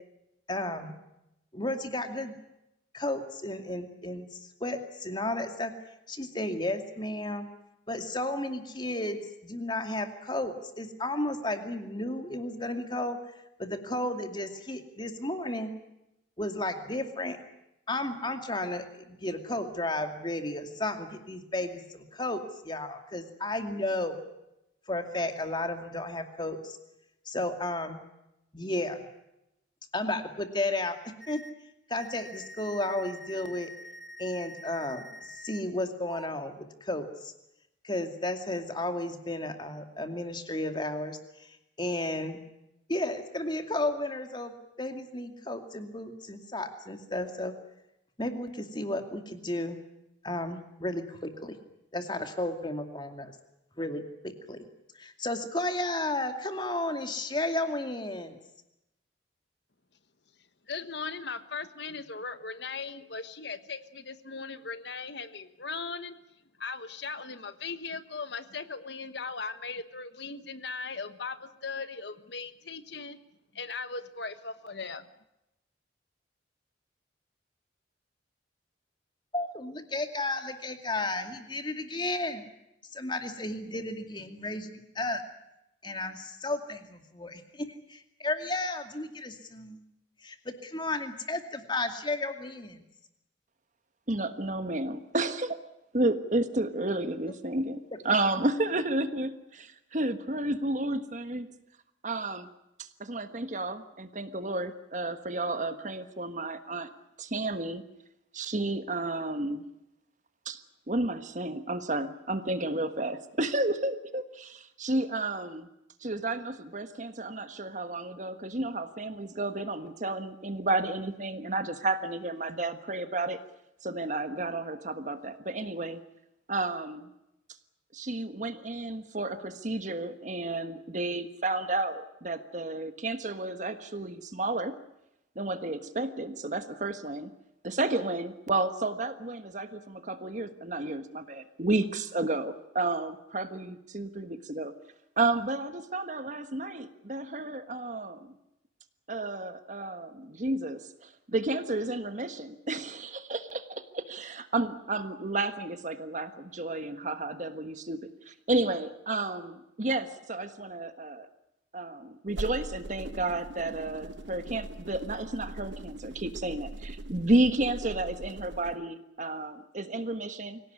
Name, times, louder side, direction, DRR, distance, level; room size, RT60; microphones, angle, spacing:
voice 1, 0.5-0.9 1.5-2.3 2.9-5.7 6.1-7.5 7.9-15.7 16.4-17.4 17.9-24.2 24.9-26.8 27.3-28.0 28.5-29.0 29.9-31.0 31.3-31.4 31.9-33.7 34.2-37.3 37.8-42.4 42.9-47.6 48.2-49.8 50.2-51.6 51.9-53.4 53.8-54.6 54.9-58.4 79.3-82.5 82.8-85.2 85.8-89.8 90.2-92.8, left 1 dB, 25° left, 6 dB, 2.5 m, -33 dB
sound 1, 31.2-31.5 32.0-35.6 36.1-36.3, equal, ahead, 1.1 m, -46 dB
voice 2, 60.7-66.2 66.6-73.2 73.5-75.1, left 4 dB, 65° left, 11 dB, 1.3 m, -38 dB
voice 3, 94.1-95.6 95.9-101.5 102.0-102.5 102.8-106.9 107.2-107.8 108.3-109.7 110.4-110.6 110.9-115.7 116.0-123.4 123.8-126.0 126.5-127.1 127.9-134.7 135.3-137.3 137.6-144.7 145.2-148.3 149.1-158.0 158.3-161.3 161.7-170.6, right 2 dB, 40° right, 10 dB, 1.5 m, -31 dB
sound 2, 162.3-168.8, right 1 dB, 70° right, 1.0 m, -41 dB
25.5 x 17.5 x 9.8 m, 0.87 s
head